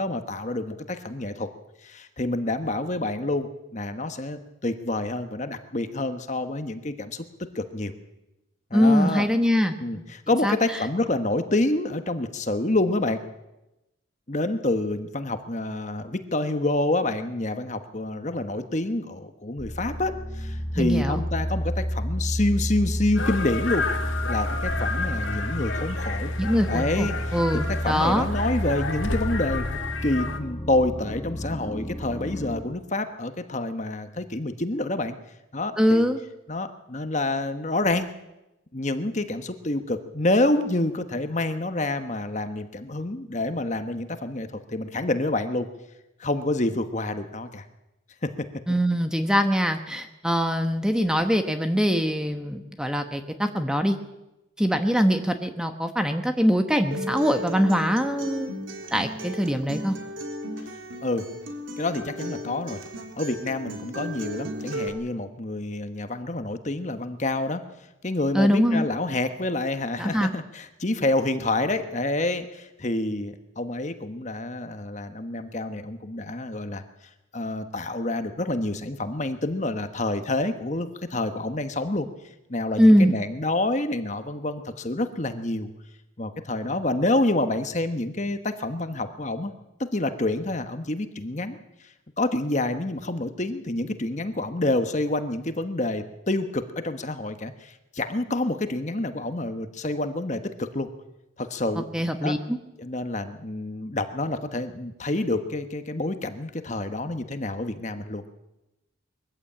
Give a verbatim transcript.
mà tạo ra được một cái tác phẩm nghệ thuật thì mình đảm bảo với bạn luôn là nó sẽ tuyệt vời hơn và nó đặc biệt hơn so với những cái cảm xúc tích cực nhiều. Ừm, hay Đó, đó nha. ừm, có một cái Sao? tác phẩm rất là nổi tiếng ở trong lịch sử luôn á bạn, đến từ văn học, ờ, Victor Hugo á bạn, nhà văn học, ờ, rất là nổi tiếng của của người Pháp á, Mình thì hiểu. ông ta có một cái tác phẩm siêu, siêu, siêu kinh điển luôn, là cái tác phẩm là "Những người khốn khổ." Những người khốn khổ. Đấy, thì Ừ, cái tác phẩm này nó đó. nói về những cái vấn đề kỳ ừm, tồi tệ trong xã hội cái thời bấy giờ của nước Pháp ở cái thời mà thế kỷ mười chín đồ đó bạn. Đó, thì Ừ. nó nên là rõ ràng những cái cảm xúc tiêu cực nếu như có thể mang nó ra mà làm niềm cảm hứng để mà làm ra những tác phẩm nghệ thuật thì mình khẳng định với bạn luôn, không có gì vượt qua được nó cả. Ừm, chính xác nha. Ờ, thế thì nói về cái vấn đề, gọi là, cái cái tác phẩm đó đi, thì bạn nghĩ là nghệ thuật ấy, nó có phản ánh các cái bối cảnh xã hội và văn hóa tại cái thời điểm đấy không? Ừ, cái đó thì chắc chắn là có rồi. Ở Việt Nam mình cũng có nhiều lắm, chẳng hạn như một người nhà văn rất là nổi tiếng là Văn Cao đó, cái người mà Ờ, đúng viết ra rồi. Lão Hạt với lại hả Lão Hạt. Chí Phèo huyền thoại đấy. Đấy, thì ông ấy cũng đã, ờ, là năm Nam Cao này ông cũng đã, gọi là, ờ, tạo ra được rất là nhiều sản phẩm mang tính, gọi là, thời thế của lúc cái thời của ổng đang sống luôn. Nào là những cái Ừm. nạn đói này nọ, vân vân, thật sự rất là nhiều vào cái thời đó. Và nếu như mà bạn xem những cái tác phẩm văn học của ổng á, tất nhiên là truyện thôi à, ổng chỉ viết truyện ngắn, có truyện dài nếu như mà không nổi tiếng thì những cái truyện ngắn của ổng đều xoay quanh những cái vấn đề tiêu cực ở trong xã hội cả, chẳng có một cái truyện ngắn nào của ổng mà xoay quanh vấn đề tích cực luôn, thật Ô sự. kê, hợp lý. Đó, cho nên là, ừm, đọc nó là có thể, ừm, thấy được cái cái cái bối cảnh cái thời đó nó như thế nào ở Việt Nam mình luôn.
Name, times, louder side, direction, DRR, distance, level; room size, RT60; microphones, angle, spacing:
voice 1, 0.0-1.5 1.8-7.2 7.5-7.9 8.7-9.3 9.8-13.2 14.3-23.8 24.3-26.3 26.7-27.4 27.8-35.2 35.5-36.1 36.5-38.1 38.7-45.7 46.2-47.6 61.0-61.3 61.8-62.8 63.2-67.6 68.0-76.8 77.3-82.1 82.5-85.7 86.2-89.5 89.9-91.6 92.2-100.9 101.4-101.9 102.2-102.4 102.8-108.2, left 2 dB, 35° left, 8 dB, 1.2 m, -28 dB
voice 2, 8.7-10.0 10.4-10.6 20.8-21.2 26.4-28.3 35.8-36.2 48.7-54.0 54.6-58.5 58.9-60.0 68.3-68.9 70.0-70.3 82.8-83.2 101.9-102.6, equal, 5° right, 6 dB, 1.0 m, -23 dB
sound 1, 19.6-32.6, equal, 15° left, 1.3 m, -30 dB
sound 2, 23.2-30.4, left 4 dB, 75° left, 2.0 m, -31 dB
Acoustic guitar, 56.9-64.9, equal, 75° right, 3.2 m, -35 dB
22.0 x 14.5 x 8.7 m, 0.95 s
head